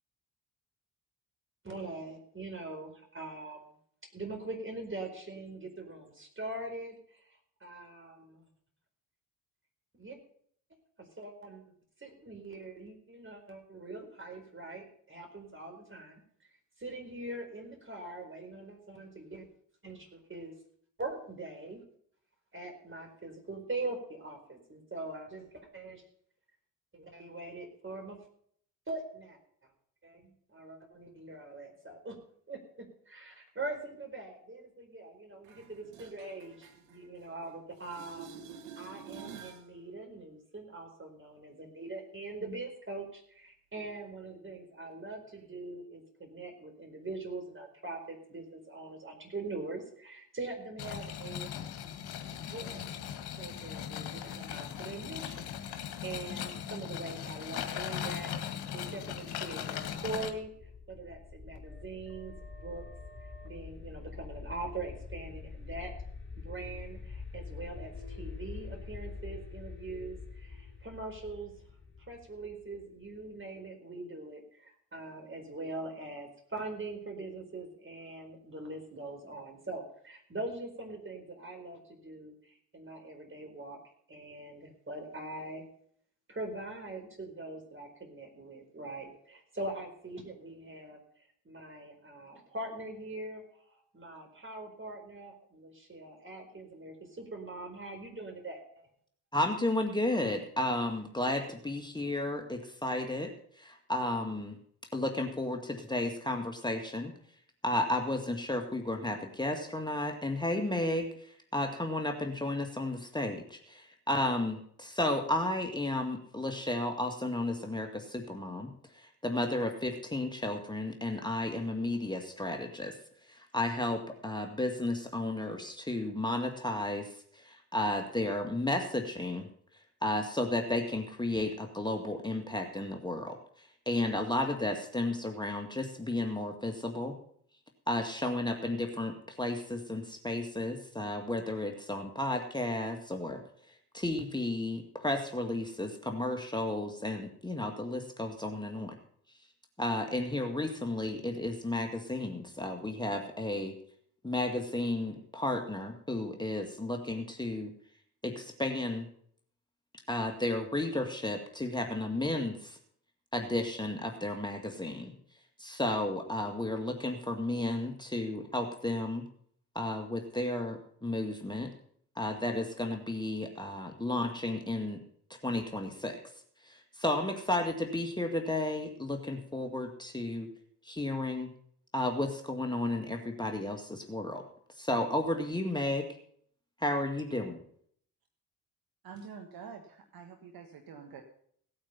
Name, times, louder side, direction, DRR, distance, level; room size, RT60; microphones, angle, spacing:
voice 1, 1.6-3.6 4.1-8.5 9.9-10.2 11.0-11.6 12.0-16.2 16.8-19.4 19.8-20.5 21.0-21.8 22.5-26.0 26.9-28.2 28.9-29.4 30.0-32.1 32.5-52.0 52.3-52.9 53.4-55.3 55.6-60.5 60.9-62.9 63.4-65.9 66.3-71.5 72.1-83.8 84.1-85.6 86.3-98.9, right 2 dB, 25° right, 4 dB, 4.5 m, -42 dB
sound 1, 35.4-37.5 37.8-39.7 45.4-45.5, right 7 dB, 75° right, 1.2 m, -49 dB
sound 2, 50.8-60.3, left 9 dB, 55° left, 1.6 m, -39 dB
sound 3, 60.0-73.3, left 4 dB, 25° left, 4.3 m, -45 dB
voice 2, 99.3-103.3 103.6-104.5 104.9-107.1 107.6-122.9 123.3-129.5 130.0-137.1 137.9-143.4 143.9-149.0 149.8-153.7 154.2-157.7 158.2-159.1 160.1-162.8 163.3-165.1 165.6-169.2 169.8-171.7 172.2-175.0 175.4-176.2 176.6-180.5 180.8-181.5 181.9-184.4 184.8-186.0 186.8-187.6, left 1 dB, 10° left, 3 dB, 2.0 m, -33 dB
voice 3, 189.0-191.2, right 6 dB, 50° right, 4 dB, 1.5 m, -47 dB
17.0 x 8.7 x 5.7 m, 0.62 s
figure-of-eight pair, 40°, 46 cm